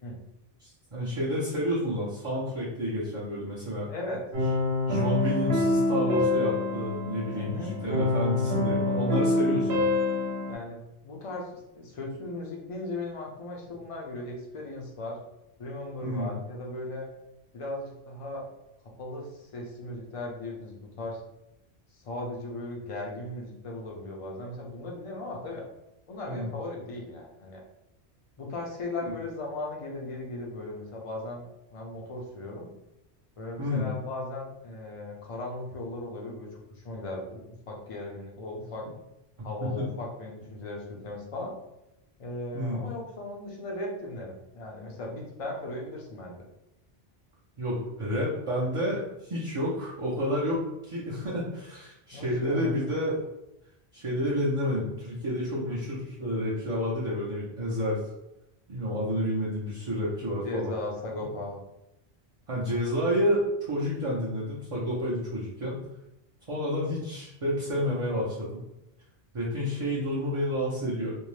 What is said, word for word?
Hı. Sen şeyleri seviyorsun o zaman. Soundtrack diye geçen böyle mesela Evet. John Williams Star Wars'ta yaptığı ne Hı bileyim hı. Yüzüklerin Efendisi'nde yapılan. Onları seviyorsun. Yani bu tarz sözsüz müzik deyince benim aklıma işte bunlar geliyor. Experience var, Remember var Hmm. ya da böyle birazcık daha kapalı sesli müzikler diyebiliriz. Bu tarz sadece böyle gergin müzikler olabiliyor bazen. Mesela bunları dinlerim ama tabii bunlar benim Hmm. favorim değil yani. Hani bu tarz şeyler böyle zamanı gelir geri gelir böyle. Mesela bazen ben motor sürüyorum. Böyle mesela Hmm. bazen eee, karanlık yollar olabilir. Böyle çok hoşuma gider. U- ufak gerginlik, o ufak hava, o ufak beni düşüncelere sürüklemesi falan. Eee, ama Hmm. yoksa onun dışında rap dinlerim. Yani mesela Bit Ben Fero'yu bilirsin bence. Yok, rap bende hiç yok. O kadar yok ki Nasıl şeyleri ya? bir de şeyleri bile dinlemedim. Türkiye'de çok meşhur e, rapçiler vardır ya böyle ne bileyim Ezel, bilmiyorum adını bilmediğim bir sürü rapçi var falan. Ceza, Sagopa. Ha, Ceza'yı çocukken dinledim. Sagopa'yı da çocukken. Sonradan hiç rap sevmemeye başladım. Rap'in şey durumu beni rahatsız ediyor.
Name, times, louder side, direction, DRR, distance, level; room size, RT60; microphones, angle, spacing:
voice 1, 0.6-3.9 4.9-9.7 16.0-16.3 26.3-26.5 29.0-29.1 33.6-33.9 39.8-39.9 42.5-42.8 47.6-53.2 53.9-58.0 58.7-60.7 62.5-63.4 63.7-65.8 66.5-68.6 69.3-71.2, equal, 40° right, -7 dB, 0.5 m, -30 dB
voice 2, 3.9-4.2 7.3-7.8 10.5-15.2 15.6-17.1 17.5-18.5 19.0-21.2 22.0-25.6 26.1-27.6 28.4-32.7 33.4-38.9 39.4-41.5 42.2-46.5 52.1-52.9 60.4-61.6, left 2 dB, 40° left, -1 dB, 0.5 m, -37 dB
sound 1, 4.3-10.5, left 2 dB, 70° right, 1.0 m, -26 dB
2.6 x 2.1 x 3.1 m, 0.88 s
omnidirectional pair, 1.1 m